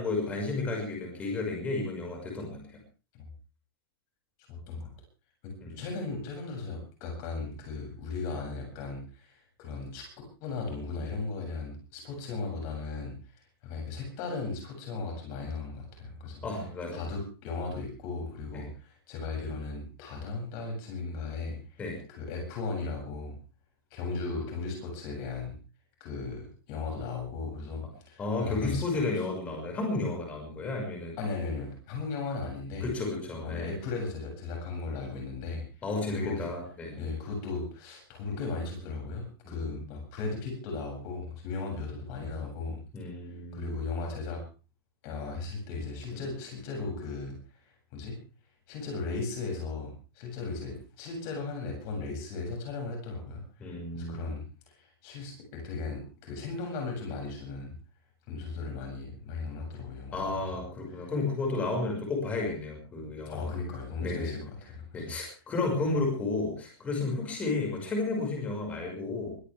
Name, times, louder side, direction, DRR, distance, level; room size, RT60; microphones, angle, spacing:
voice 1, 0.0-2.6 5.6-5.8 16.4-17.1 18.5-18.6 21.8-22.0 28.2-31.2 32.8-33.7 35.8-37.0 39.4-39.8 42.9-43.7 46.1-46.2 53.6-54.3 60.1-63.5 64.0-64.4 64.9-69.4, left 3 dB, 10° left, 1 dB, 6.0 m, -32 dB
voice 2, 4.5-4.9 5.4-10.1 10.4-13.1 13.6-16.4 16.9-21.8 22.1-23.4 23.9-25.5 26.0-29.2 31.2-32.9 33.4-35.6 36.1-36.5 36.9-42.8 43.3-44.4 45.0-47.3 47.9-48.2 48.7-57.7 58.3-60.6 63.3-64.4 64.7-65.0, left 4 dB, 25° left, 1 dB, 7.6 m, -36 dB
22.0 x 18.5 x 3.6 m, 0.36 s
supercardioid pair, 180°, 13 cm